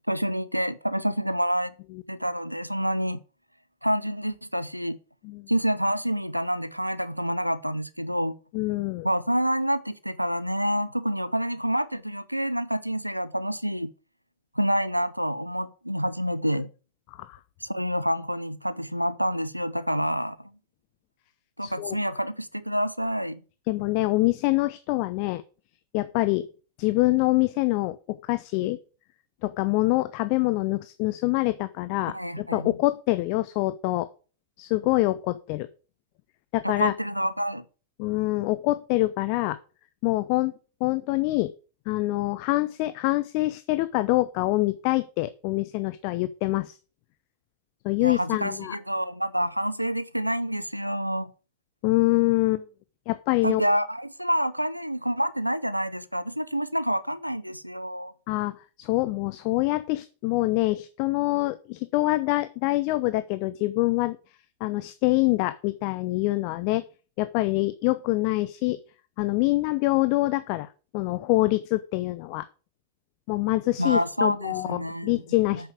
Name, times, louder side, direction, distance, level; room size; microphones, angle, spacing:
voice 1, 0.1-1.7 2.1-3.2 3.8-5.0 5.5-8.4 9.0-13.9 14.5-16.7 17.6-20.5 21.6-23.4 32.1-32.6 36.6-37.6 48.0-51.3 53.4-58.1 73.8-75.2 75.5-75.7, equal, 90° right, 0.8 m, -27 dB
voice 2, 8.5-9.1 17.2-17.4 21.6-22.0 23.7-25.4 25.9-26.5 26.8-28.8 29.4-34.1 34.6-35.7 36.5-36.9 38.0-39.6 40.0-40.5 40.8-41.5 41.9-46.8 47.8-48.8 51.8-52.6 53.1-53.6 58.3-64.2 64.6-66.8 67.2-68.8 69.2-70.7 70.9-72.4 73.3-75.7, left 20 dB, 45° left, 0.7 m, -25 dB
8.8 x 6.9 x 8.0 m
figure-of-eight pair, 90°, 0 cm